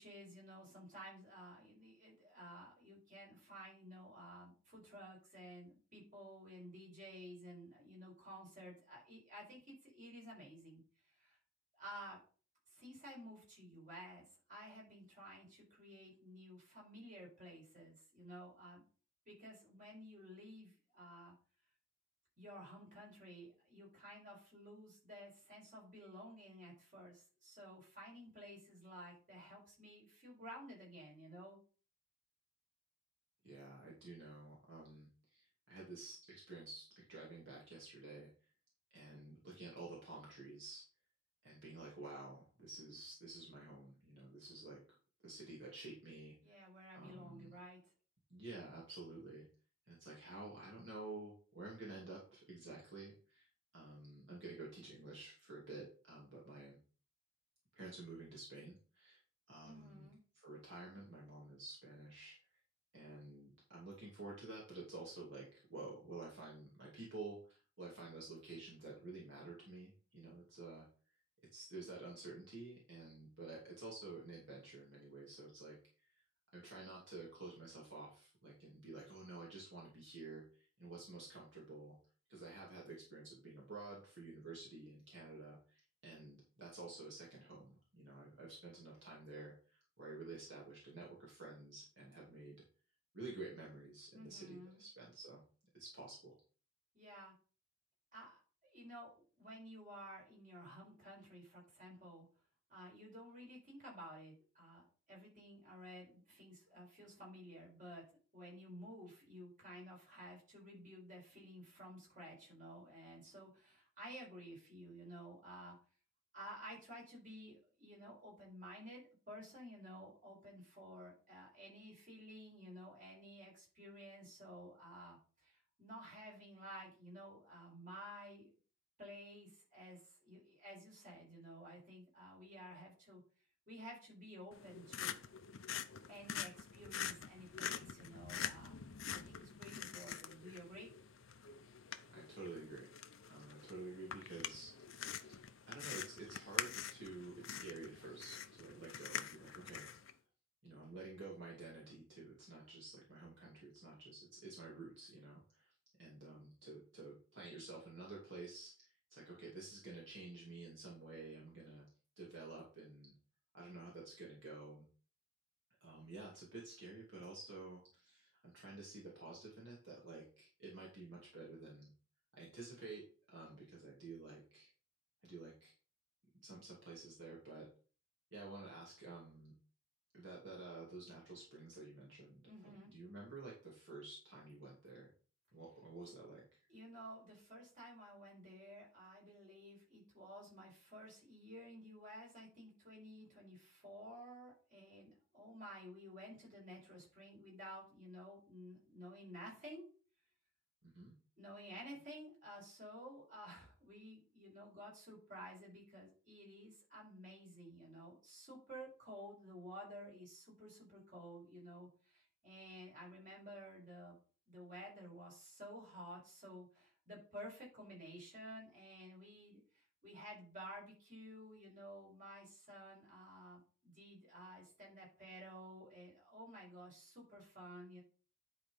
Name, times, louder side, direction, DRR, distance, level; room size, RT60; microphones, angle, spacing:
voice 1, 0.0-11.4 11.8-12.2 12.7-18.8 19.3-21.4 22.4-31.6 46.4-47.8 59.6-60.2 94.1-94.8 96.9-97.3 98.1-102.3 102.7-108.0 108.3-115.8 116.3-128.5 129.0-133.2 133.7-135.2 136.1-140.9 182.5-182.9 186.7-199.9 201.4-214.2 214.5-228.0, equal, 40° right, -3 dB, 4.8 m, -54 dB
voice 2, 33.4-38.3 38.9-40.8 41.4-44.8 45.2-46.6 46.9-47.5 48.3-49.5 49.9-53.5 53.7-56.8 57.7-59.2 59.5-60.1 60.3-62.3 62.9-70.9 71.5-75.8 76.5-82.0 82.3-92.6 93.1-95.4 95.7-96.3 142.1-142.9 143.3-145.4 145.7-149.9 150.6-155.7 156.0-161.8 162.2-163.1 163.5-164.8 165.8-171.9 172.3-174.7 175.2-175.7 176.4-177.7 178.3-179.5 180.1-185.1 185.5-186.4 200.8-201.1, right 3 dB, 60° right, -5 dB, 2.9 m, -52 dB
sound 1, 134.5-150.1, left 8 dB, 80° left, 0.7 m, -46 dB
10.5 x 4.4 x 5.3 m, 0.38 s
head